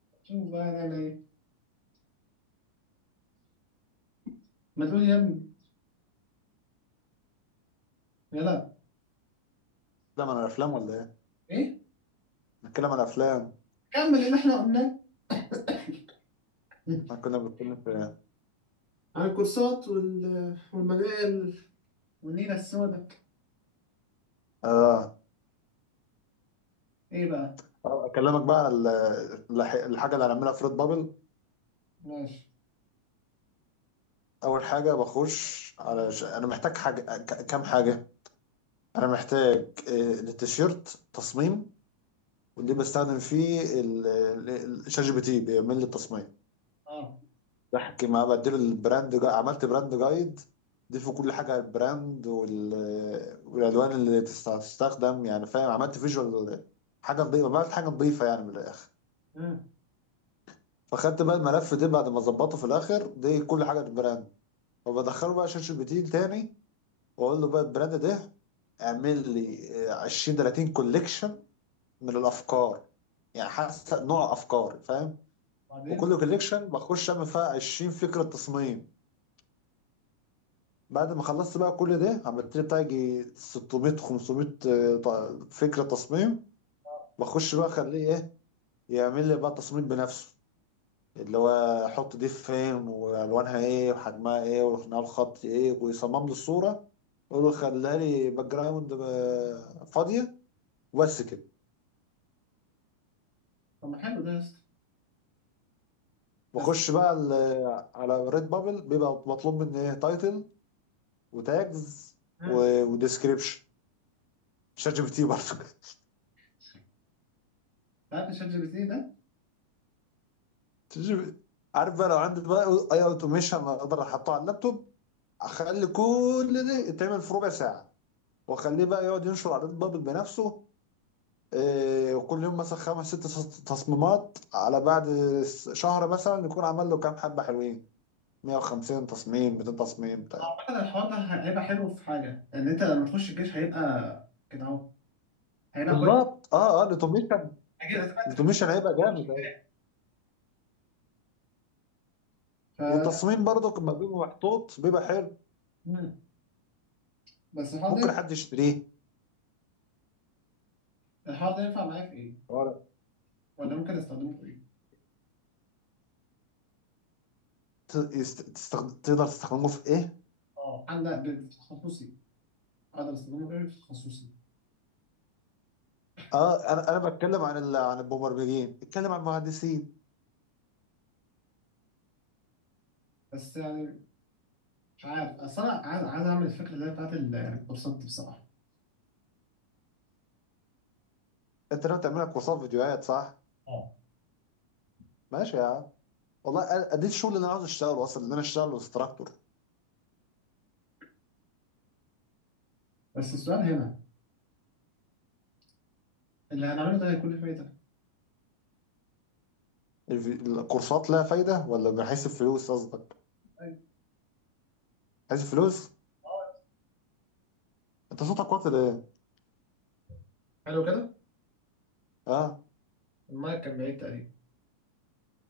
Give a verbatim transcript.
क्यों गाना नहीं? मतलब यार يلا نتكلم عن الافلام ولا ايه؟ ايه؟ نتكلم عن الافلام. كمل اللي احنا قلناه احنا كنا بنتكلم في عن الكورسات وال... والمجال والنيلة السوداء. اه ايه بقى؟ آه، اكلمك بقى عن ال- الح- الحاجه اللي هنعملها في ريد بابل. ماشي. اول حاجه بخش على ش... انا محتاج حاجه ك- كام حاجه. انا محتاج آه، التيشيرت تصميم، واللي بستخدم فيه ال- ال- الشات جي بي تي بيعمل لي التصميم. اه بحكي معاه بديله البراند جا... عملت براند جايد دي في كل حاجه، البراند وال... والالوان اللي تست- تستخدم، يعني فاهم، عملت فيجوال حاجه نظيفه، عملت حاجه نظيفه يعني من الاخر. امم فخدت بقى الملف ده بعد ما ظبطه في الاخر، دي كل حاجه البراند، وبدخله بقى شات جي بي تي تاني، واقول له بقى البراند ده اعمل لي عشرين تلاتين كوليكشن من الافكار، يعني حسب نوع افكار، فاهم. وبعدين وكل كوليكشن بخش اعمل فيها عشرين فكره تصميم. بعد ما خلصت بقى كل ده، عملت لي بتاع يجي ستمية خمسمية ط- فكره تصميم. بخش بقى اخليه ايه، يعمل لي بقى تصميم بنفسه، اللي هو احط دي فين والوانها ايه وحجمها ايه ونوع الخط ايه، ويصمم لي الصوره، اقول له خليها لي باك جراوند فاضيه وبس كده. طب ما حلو ده يا اسطى. بس بخش بقى ال- على ريد بابل، بيبقى مطلوب مني ايه، تايتل وتاجز امم وديسكريبشن. شات جي بي تي برضه تعرف الشات جي بي تي ده؟ شات جي بي تي. عارف بقى، لو عندي بقى اي اوتوميشن اقدر احطه على اللابتوب، اخلي كل ده يتعمل في ربع ساعه، واخليه بقى يقعد ينشر على ريد بابل بنفسه. إيه، وكل يوم مثلا خمس ست تص- تصميمات، على بعد شهر مثلا يكون عمل له كام حبه حلوين، مية وخمسين تصميم ميتين تصميم بتاع. اعتقد الحوار ده هيبقى حلو في حاجه، ان انت لما تخش الجيش هيبقى كده اهو، هيبقى كويس. بالظبط. اه اه الاوتوميشن اكيد هتبقى انت الاوتوميشن هيبقى جامد أوي. ف والتصميم برضه لما بيبقى محطوط بيبقى حلو، مم. بس الحوار ده ممكن حد يشتريه. الحوار ده ينفع معايا في ايه؟ ولا ولا ممكن استخدمه في ايه؟ ت- يست- تستخدم تقدر تستخدمه في ايه؟ اه عندك في تخصصي، اقدر استخدمه في ايه في تخصصي؟ اه انا انا بتكلم عن ال... عن المبرمجين، اتكلم عن المهندسين. بس يعني مش عارف، اصل انا عايز عايز اعمل الفكره اللي هي بتاعت الكورسات دي بصراحه. انت لو تعمل لك وصف فيديوهات صح؟ اه ماشي يا عم. والله أنا- اديت الشغل اللي انا عاوز اشتغله اصلا، ان انا اشتغل انستراكتور. بس السؤال هنا، اللي هنعمله ده هيكون له فايده؟ الفي- الكورسات لها فايده ولا من حيث الفلوس قصدك؟ ايوه. حيث الفلوس. اه انت صوتك واطي ليه؟ حلو كده. اه المايك كان بعيد تقريبا.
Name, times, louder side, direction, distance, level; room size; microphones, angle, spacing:
voice 1, 0.2-1.2 4.8-5.4 8.3-8.6 11.5-11.7 13.9-14.9 15.3-16.0 16.9-17.0 19.1-21.6 22.2-23.0 27.1-27.5 32.0-32.4 46.9-47.1 59.3-59.6 75.7-76.1 86.8-87.0 103.8-104.5 106.6-106.7 112.4-112.6 116.6-116.7 118.1-119.0 140.4-144.2 144.5-144.8 145.7-146.1 147.8-148.4 149.4-149.5 152.8-153.2 155.8-156.1 157.5-158.1 161.2-162.3 163.6-164.6 170.6-171.4 171.7-172.1 172.9-174.3 176.2-176.3 183.3-184.0 185.0-188.4 193.7-193.8 203.1-203.9 206.5-207.7 213.6-213.8 216.2-216.5 220.7-221.1 223.3-224.2, left 3 dB, 10° right, 4.9 m, -30 dB
voice 2, 10.2-11.1 12.8-13.5 17.2-18.1 24.6-25.1 27.8-31.1 34.4-38.0 38.9-41.6 42.6-46.2 47.7-50.4 50.9-56.6 57.0-58.9 60.9-64.3 64.9-66.5 67.2-68.3 68.8-71.4 72.0-72.8 73.4-75.1 75.9-78.8 80.9-86.4 87.2-88.2 88.9-90.3 91.2-96.8 97.3-100.3 100.9-101.4 106.5-110.4 111.3-111.9 112.5-113.6 114.8-115.9 120.9-121.3 121.7-124.8 125.4-127.8 128.5-130.5 131.5-134.2 134.5-137.8 138.4-140.5 145.9-147.5 148.3-149.5 152.9-155.3 158.0-158.8 162.5-162.8 167.9-170.1 176.3-179.8 191.7-193.3 195.3-195.8 196.4-199.3 210.1-212.9 215.3-215.9 218.2-219.0 222.3-222.5, left 9 dB, 85° left, 2.4 m, -27 dB
10.0 x 6.7 x 2.4 m
omnidirectional pair, 3.6 m